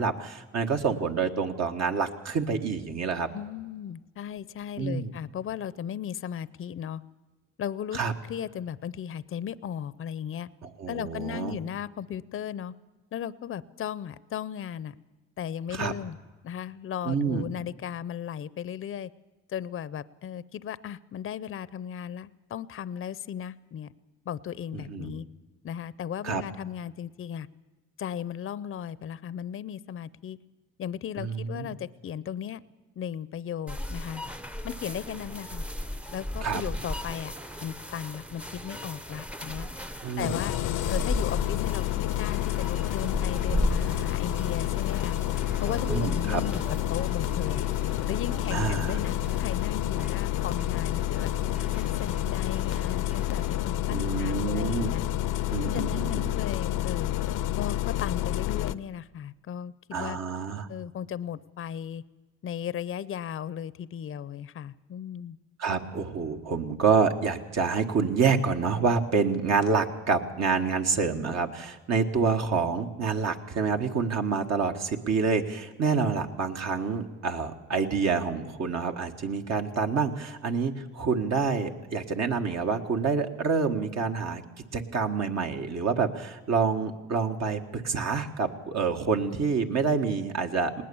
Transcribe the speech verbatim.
หลับ มันก็ส่งผลโดยตรงต่องานหลักขึ้นไปอีก อย่างงี้เหรอครับ? อืม ใช่ ๆ เลยค่ะ อืม เพราะว่าเราจะไม่มีสมาธิเนาะ เราก็รู้สึกเครครับ ียดจนแบบบางทีหายใจไม่ออก อะไรอย่างเงี้ย โอ้โแล้วเราก็นั่งอยู่หฮ น้าคอมพิวเตอร์เนาะ แล้วเราก็แบบจ้องอะ จ้องงานน่ะ แต่ยังไม่คเรริ่ับ มนะคะ รออืดูม นาฬิกามันไหลไปเรื่อย ๆ จนกว่าแบบ เออ คิดว่า "อะ มันได้เวลาทำงานแล้ว ต้องทำแล้วสินะ" เนี่ย บอกตัวเองแบอื้อฮบือ นี้นะคะ แต่ว่าเวลาทครับ ำงานจริง ๆ อะ ใจมันล่องลอยไปแล้วค่ะ มันไม่มีสมาธิ อย่างบางทีอืเราคิดว่า เราจะม เขียนตรงเนี้ย หนึ่ง ประโยคนะคะ มันเขียนได้แค่นั้นน่ะค่ะ แล้วก็ครปัระโยคบ ต่อไปอะมันตันแล้ว มันคิดไม่ออกแล้วเนาะ อืแต่ว่า เออ ถ้าอยู่ออฟฟิศเนี่ยเราก็ไม่กล้าที่จะลุกเดินไปเดินมาหาไอเดีย ใช่ไหมคะ เพราะว่าทุกคนอืม ครนัั่บ งอยู่กับโต๊ะหมดเลย แล้วยิ่งแข่งอกันด้วยา นะ ใครนั่งอยู่หน้าคอมนานจะแบบ ฉันใส่ใจงาน ฉันแบบเป็นคนอตั้งใจ อะไรอย่างเงี้ย ืฉะนั้นมันก็เลย ม เออ ก็ ก็ตันไปเรื่อย ๆ เนี่ยแหละค่ะ ก็คิดอ๋ว่า เออ อ คงจะหมดไฟในระยะยาวเลยทีเดียวเลยค่ะ อืม ครับ โอ้โฮ ผมก็อยากจะให้คุณแยกก่อนเนาะว่า เป็นงานหลักกับงาน งานเสริมอะครับ ในตัวของงานหลัก ใช่ไหมครับ ที่คุณทำมาตลอด สิบ ปีเลย แน่นอนแหละบางครั้ง เอ่อ ไอเดียของคุณเนาะครับอาจจะมีการตันบ้าง อันนี้คุณได้ อยากจะแนะนำอย่างเงี้ยว่า คุณได้เริ่มมีการหากิจกรรมใหม่ ๆ หรือว่าแบบลอง ลองไปปรึกษากับ เอ่อ คนที่ไม่ได้มี อาจจะ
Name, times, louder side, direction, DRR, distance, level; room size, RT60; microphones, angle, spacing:
voice 1, 0.0-3.3 4.8-5.1 7.9-8.1 10.8-11.6 15.7-15.9 17.0-17.5 24.7-25.2 26.2-26.4 31.2-31.7 36.4-36.6 40.0-40.4 45.9-46.4 48.5-49.0 53.9-54.9 55.5-56.3 59.9-60.7 65.6-84.4 84.7-90.8, right 5 dB, 60° right, 5 dB, 1.8 m, -27 dB
voice 2, 3.3-7.0 7.6-8.0 8.3-10.5 10.9-12.7 13.1-14.9 15.4-16.2 16.4-19.1 19.5-23.9 24.3-25.2 25.6-27.5 28.0-30.4 30.8-32.6 33.0-34.2 34.6-35.6 36.1-37.3 37.6-39.7 40.2-40.5 40.9-45.2 45.6-46.6 46.9-47.7 48.1-51.3 51.7-55.0 55.7-57.2 57.6-60.2 60.7-62.0 62.4-65.4, left 9 dB, 45° left, 18 dB, 0.6 m, -36 dB
sound 1, 33.7-53.6, left 1 dB, 5° right, 0.7 m, -37 dB
Engine starting, 40.2-58.7, left 14 dB, 80° left, 0.7 m, -29 dB
20.0 x 19.0 x 7.1 m, 1.2 s
cardioid pair, 90°, 30 cm